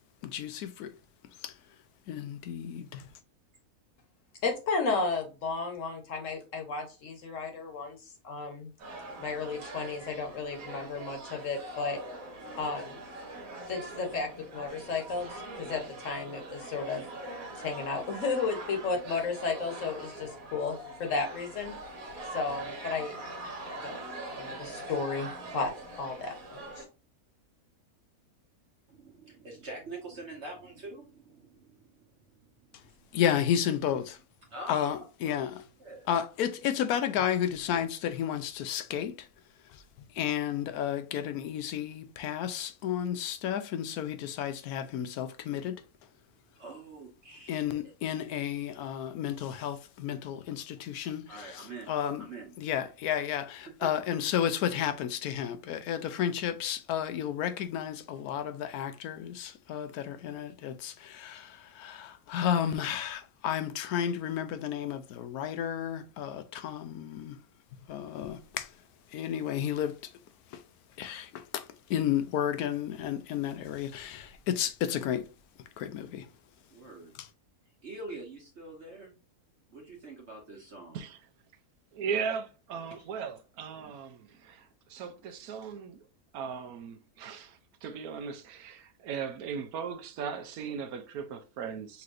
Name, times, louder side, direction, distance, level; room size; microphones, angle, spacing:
voice 1, 0.2-0.9 1.4-1.5 2.1-3.1 33.1-34.2 34.7-35.6 36.1-39.3 40.1-45.8 47.5-52.2 52.6-67.4 67.9-68.7 69.1-70.0 70.5-70.6 71.0-75.3 75.8-76.3 77.2-77.3, left 9 dB, 90° left, 1.1 m, -32 dB
voice 2, 4.4-8.7 9.2-12.0 12.6-13.0 13.7-17.0 17.6-21.8 22.3-23.2 23.7-23.9 24.3-26.8, left 4 dB, 60° left, 1.4 m, -33 dB
sound 1, 8.8-26.8, right 2 dB, 70° right, 1.6 m, -43 dB
voice 3, 28.9-33.2 34.5-34.9 35.2-35.5 35.8-36.1 46.6-47.9 51.3-51.9 52.2-52.7 53.8-53.9 76.7-77.1 77.8-79.1 79.7-81.0 82.9-83.1, right 2 dB, 50° right, 1.3 m, -45 dB
voice 4, 81.9-86.0 86.3-92.0, right 6 dB, 85° right, 1.1 m, -38 dB
5.5 x 3.0 x 2.5 m
omnidirectional pair, 1.5 m